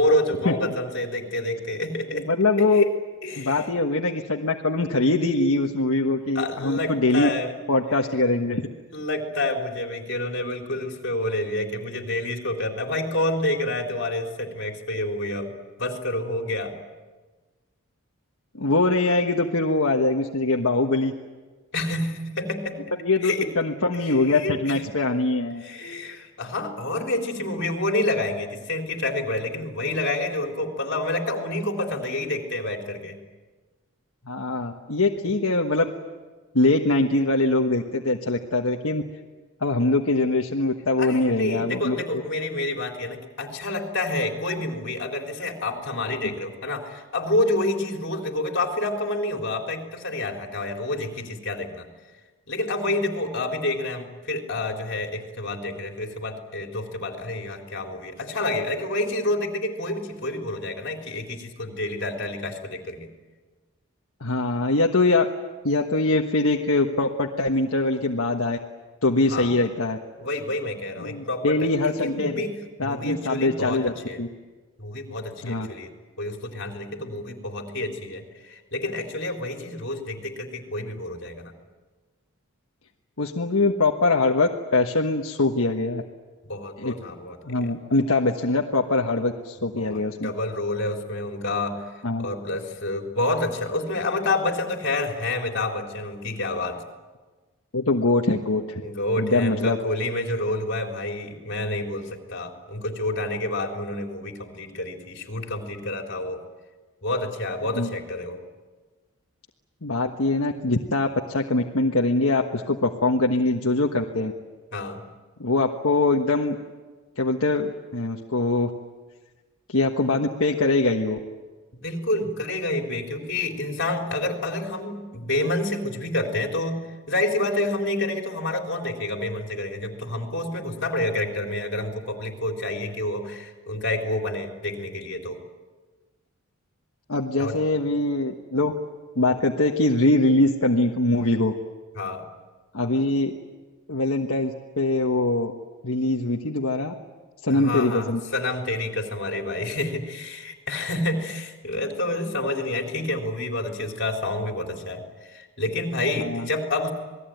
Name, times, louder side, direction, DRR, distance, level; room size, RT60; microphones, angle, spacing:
voice 1, 0.0-2.3 2.6-2.9 3.2-3.7 6.3-7.5 8.9-15.5 15.8-16.8 21.7-22.8 23.2-23.5 24.0-24.8 25.6-33.2 35.2-35.4 41.0-51.9 52.5-63.1 69.3-69.5 70.2-72.5 72.8-74.2 74.8-75.9 76.2-81.5 86.4-87.7 89.8-91.9 92.2-96.8 98.8-106.4 107.0-108.4 114.7-115.0 121.8-126.8 127.1-135.4 137.4-137.6 142.0-142.2 147.5-156.9, left 2 dB, 55° left, 3 dB, 3.9 m, -28 dB
voice 2, 2.1-2.8 3.4-7.3 7.7-8.7 18.5-21.1 22.9-25.6 34.3-35.9 36.5-39.0 39.6-42.0 64.2-65.3 65.6-68.6 69.0-70.0 71.0-72.4 72.8-73.9 74.2-74.3 75.4-75.7 83.2-86.0 86.8-86.9 87.4-90.3 92.0-92.3 97.7-98.8 99.2-99.8 107.7-107.9 109.8-114.3 115.4-116.6 117.2-118.7 119.7-121.2 137.1-138.8 139.2-141.5 142.7-143.3 143.9-145.5 145.8-146.9 147.4-148.2 156.2-156.4, left 2 dB, 70° left, 2 dB, 1.4 m, -23 dB
28.0 x 20.0 x 9.3 m, 1.3 s
head